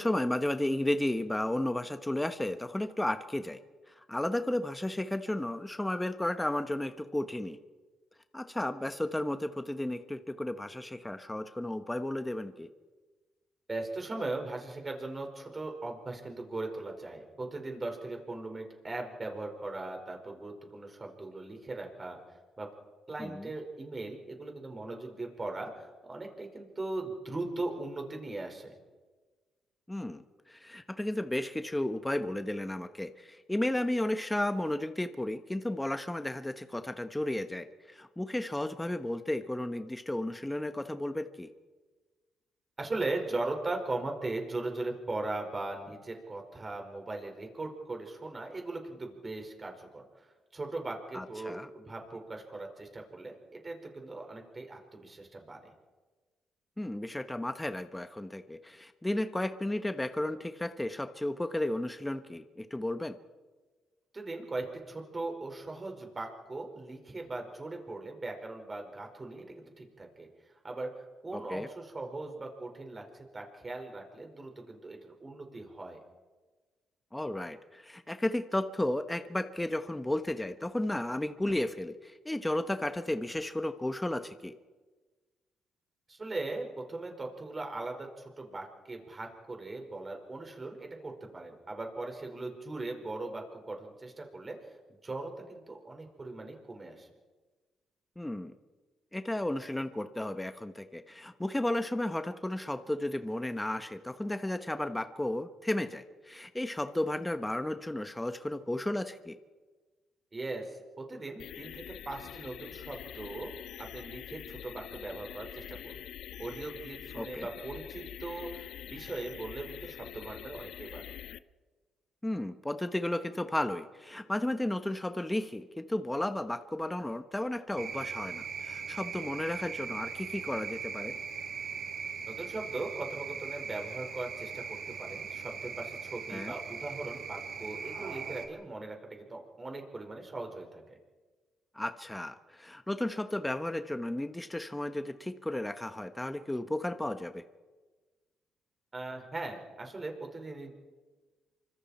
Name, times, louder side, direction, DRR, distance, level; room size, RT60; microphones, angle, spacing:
voice 1, 0.0-3.6 3.9-7.6 8.3-12.7 23.2-23.5 29.9-41.5 51.1-51.7 56.8-63.2 71.3-71.7 77.1-84.5 98.2-98.5 99.1-109.4 117.2-117.5 122.2-131.1 136.3-136.5 141.7-147.4, left 1 dB, 10° left, 9 dB, 1.2 m, -33 dB
voice 2, 13.7-22.2 22.6-22.7 23.1-28.7 42.8-55.7 64.1-70.3 70.6-70.9 71.2-76.0 86.1-94.8 95.0-97.1 110.3-116.0 116.4-121.1 132.3-141.0 148.9-150.7, right 2 dB, 25° right, 3 dB, 5.0 m, -39 dB
sound 1, 111.4-121.4, left 11 dB, 75° left, 0.6 m, -45 dB
sound 2, 127.8-138.5, right 6 dB, 65° right, 2.9 m, -40 dB
28.5 x 25.0 x 4.4 m, 1.3 s
cardioid pair, 90°, 0 cm